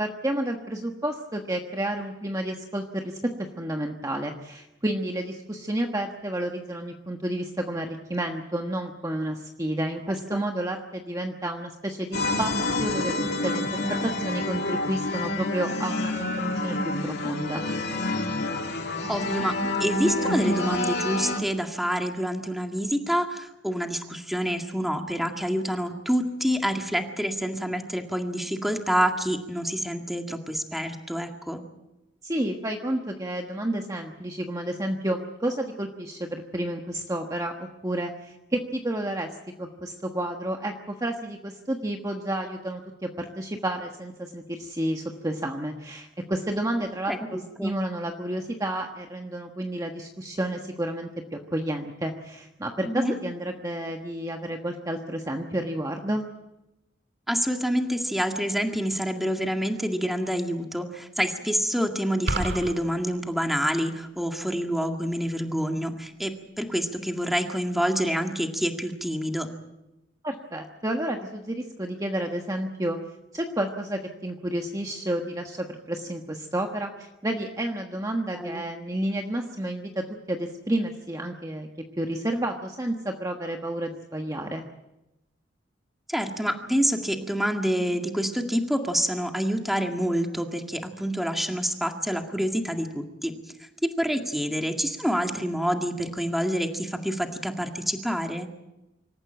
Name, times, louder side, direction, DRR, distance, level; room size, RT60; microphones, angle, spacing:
voice 1, 0.0-16.8 17.0-17.6 32.2-39.3 39.6-56.3 70.2-73.0 73.3-81.7 81.9-84.6, right 1 dB, 20° right, 3 dB, 1.3 m, -30 dB
sound 1, 12.1-21.4, left 2 dB, 60° left, 2.4 m, -28 dB
voice 2, 19.1-31.6 47.1-47.8 52.9-53.1 57.3-69.5 78.3-78.6 86.1-93.3 93.8-98.5, equal, ahead, 3 dB, 2.0 m, -27 dB
sound 2, 62.3-62.8, right 2 dB, 60° right, 1.9 m, -27 dB
26.0 x 14.5 x 9.1 m, 0.95 s
head